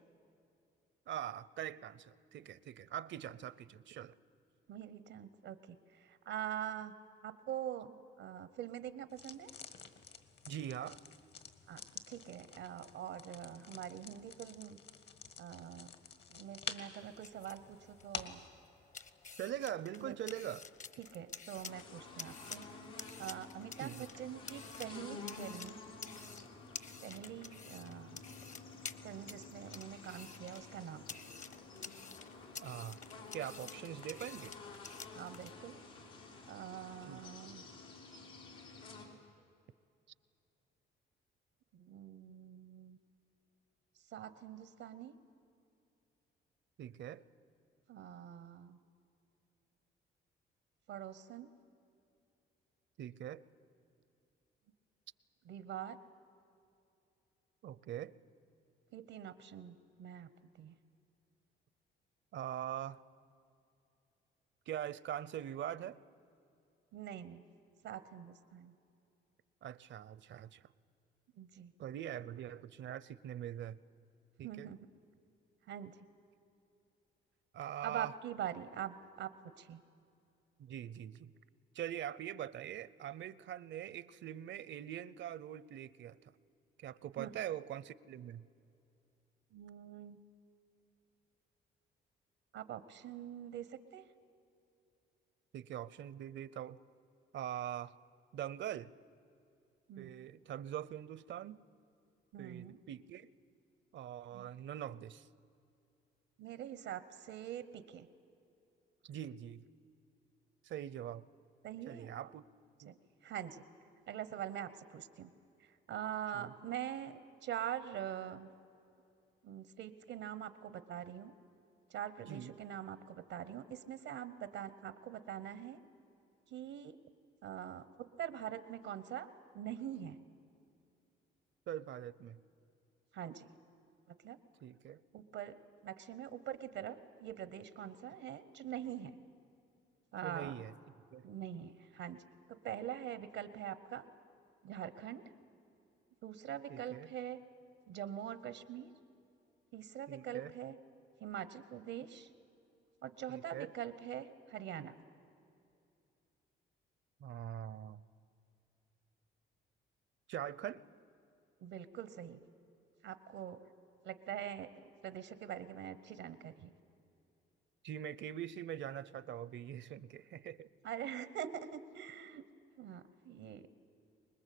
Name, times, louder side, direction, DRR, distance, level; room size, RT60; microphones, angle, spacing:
voice 1, 1.1-4.1 10.5-11.0 19.4-20.7 23.8-24.1 32.6-33.0 33.3-34.5 37.1-37.2 46.8-47.2 53.0-53.4 57.6-58.1 62.3-63.0 64.7-66.0 69.6-70.6 71.8-73.8 74.4-74.7 77.5-78.1 80.6-81.3 81.7-86.2 86.8-88.4 95.5-96.8 97.3-97.9 98.3-98.9 100.0-101.6 102.4-103.3 103.9-105.3 109.0-109.6 110.6-111.2 111.9-112.4 112.8-112.9 116.3-116.5 122.3-122.5 131.7-132.4 134.6-135.0 140.2-140.7 141.1-141.3 146.7-147.1 150.1-150.5 153.3-153.7 157.2-158.0 160.3-160.8 167.8-170.7, right 11 dB, 65° right, 19 dB, 0.7 m, -43 dB
voice 2, 4.7-6.9 7.2-9.5 11.7-14.8 15.4-15.9 16.3-18.4 20.0-20.1 21.0-22.7 23.2-25.7 27.0-28.2 29.0-31.0 35.1-35.8 36.5-37.6 41.7-43.0 44.0-45.1 47.9-48.8 50.9-51.5 55.4-56.0 58.9-60.3 60.6-60.8 66.9-67.4 67.8-68.7 71.4-71.7 74.4-74.8 75.6-76.1 77.8-79.8 87.2-87.3 89.5-90.2 92.5-94.1 99.9-100.1 102.3-102.8 104.3-104.5 106.4-108.1 111.6-112.1 112.8-113.6 114.1-115.3 115.6-118.5 119.4-121.3 121.9-125.8 126.5-127.0 127.4-129.3 129.5-130.2 133.1-133.5 134.1-134.4 135.1-139.2 140.1-140.5 141.2-142.2 142.5-144.0 144.6-145.3 146.2-147.4 147.9-148.9 149.7-150.8 151.2-152.3 153.0-154.9 161.6-162.4 163.0-163.6 164.0-166.7 170.8-172.4 172.8-173.6, right 10 dB, 85° right, 13 dB, 1.0 m, -44 dB
sound 1, 9.1-18.5, left 5 dB, 60° left, 1.9 m, -50 dB
sound 2, 17.0-35.5, left 5 dB, 40° left, 1.0 m, -51 dB
sound 3, 21.6-39.1, left 3 dB, 90° left, 4.1 m, -52 dB
24.5 x 20.5 x 8.4 m, 2.6 s
cardioid pair, 90°, 20 cm